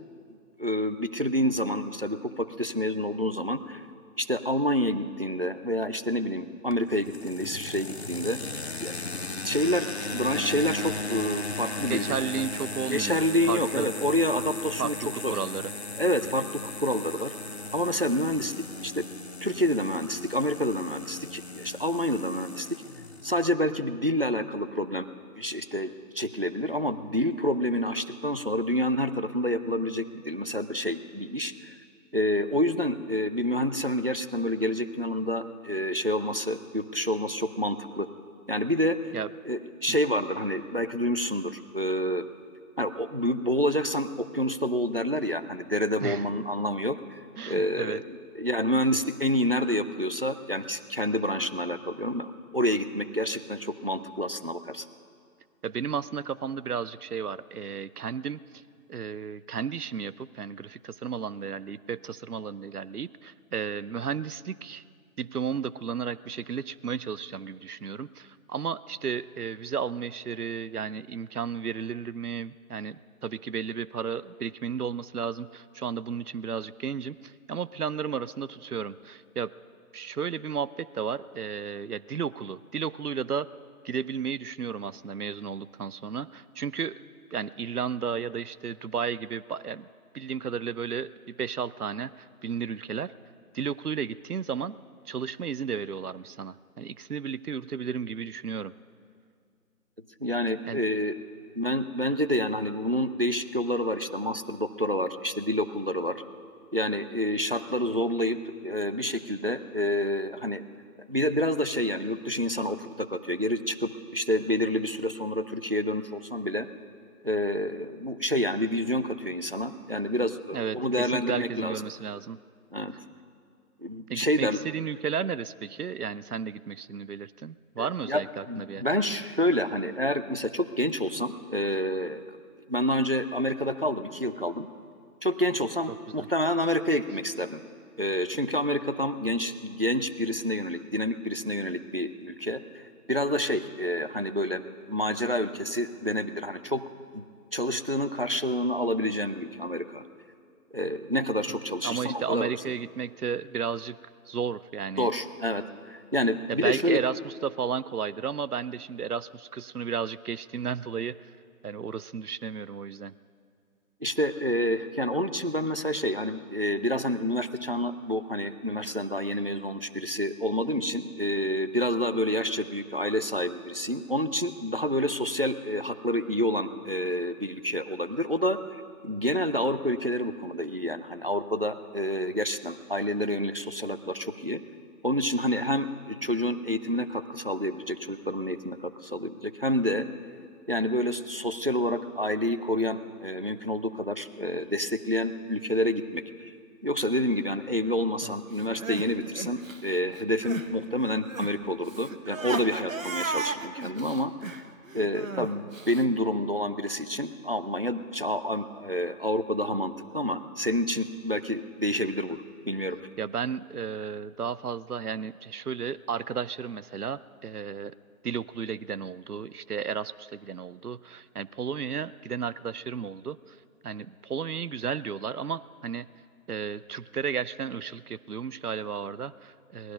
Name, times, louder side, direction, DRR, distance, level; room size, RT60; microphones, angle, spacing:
voice 1, 0.6-3.8 4.2-8.4 8.8-9.0 9.3-12.0 12.9-15.0 15.2-15.3 16.0-17.3 17.7-19.1 19.4-22.8 23.2-25.1 25.4-31.7 32.1-38.1 38.5-39.1 39.4-42.3 42.8-54.9 100.2-101.1 101.6-106.2 106.7-110.6 111.1-116.7 117.2-121.8 122.7-122.9 123.8-124.6 127.8-132.2 132.7-134.7 135.2-137.6 138.0-142.8 143.1-146.8 147.1-147.3 147.5-150.0 150.7-152.6 155.0-157.0 164.0-184.6 185.0-190.1 190.7-196.5 196.8-204.6 204.9-213.0, left 1 dB, 45° right, 11 dB, 0.4 m, -28 dB
Airplane propeller, 6.7-23.5, left 3 dB, 50° left, 0.5 m, -37 dB
voice 2, 11.9-13.2 13.5-13.9 14.8-15.7 39.1-39.3 46.0-46.2 47.4-48.0 55.6-58.4 58.9-64.8 65.2-79.5 79.9-83.5 83.8-87.0 87.3-89.9 90.1-93.1 93.5-94.8 95.1-98.7 100.6-100.8 120.5-122.4 124.1-128.8 135.9-136.3 151.8-154.0 154.3-155.1 156.5-161.3 161.6-163.1 198.2-198.4 213.2-217.9 218.2-223.6 223.8-226.1 226.5-229.9, right 7 dB, 90° right, 18 dB, 0.6 m, -33 dB
Crying sobbing, 198.6-200.7 201.0-206.0, right 4 dB, 65° right, 0.9 m, -35 dB
18.0 x 13.0 x 5.4 m, 2.2 s
figure-of-eight pair, 160°, 44 cm